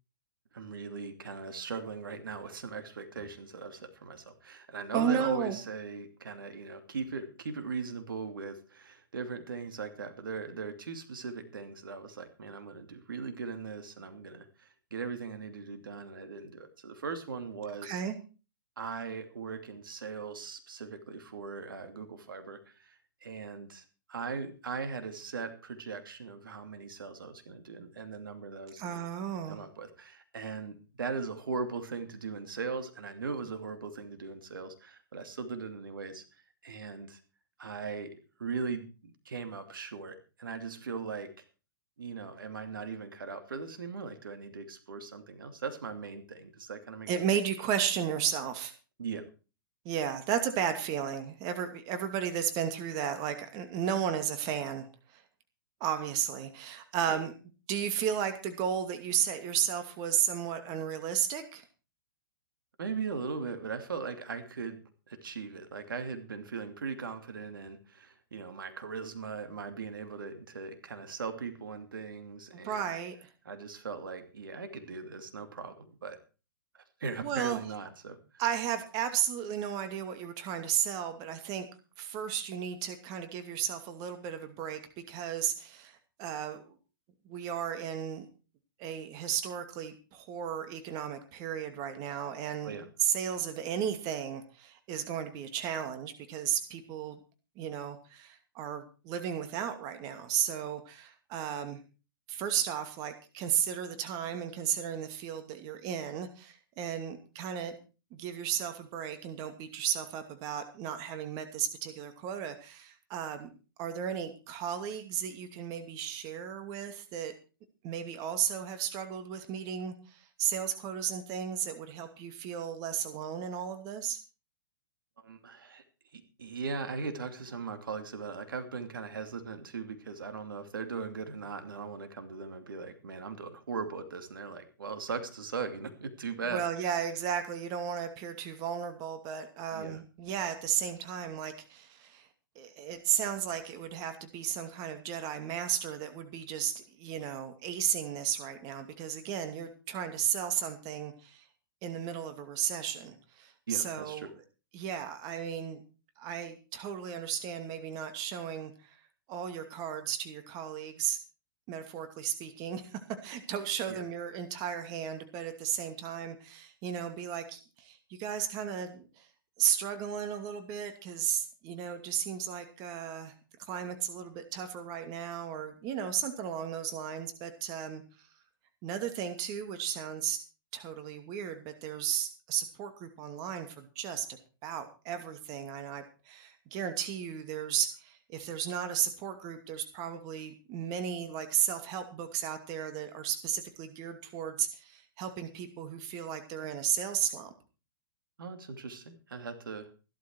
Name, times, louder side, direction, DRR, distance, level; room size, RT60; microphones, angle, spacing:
voice 1, 0.5-18.0 18.8-29.0 29.5-37.2 37.6-41.3 42.0-47.1 49.0-49.2 57.1-57.2 62.8-72.9 73.4-76.2 76.7-78.2 92.6-92.9 125.2-125.8 126.1-137.0 139.7-140.0 153.7-154.3 163.9-164.0 198.4-199.9, right 5 dB, 70° right, 7 dB, 2.7 m, -39 dB
voice 2, 4.9-5.6 17.8-18.2 28.8-29.6 47.1-48.7 49.8-55.2 55.8-57.3 57.7-61.6 72.5-73.3 77.2-77.6 78.4-81.7 82.0-86.7 87.2-88.3 88.8-97.2 97.6-101.8 102.3-107.8 108.1-113.5 113.8-117.3 117.8-124.2 136.5-142.3 142.5-151.5 151.8-154.3 154.7-155.8 156.2-159.0 159.3-161.2 161.7-169.3 169.6-173.3 173.6-178.3 178.8-180.4 180.7-184.3 184.6-197.5, right 9 dB, 35° right, 8 dB, 2.5 m, -34 dB
15.5 x 12.5 x 4.6 m, 0.34 s
figure-of-eight pair, 115°, 12 cm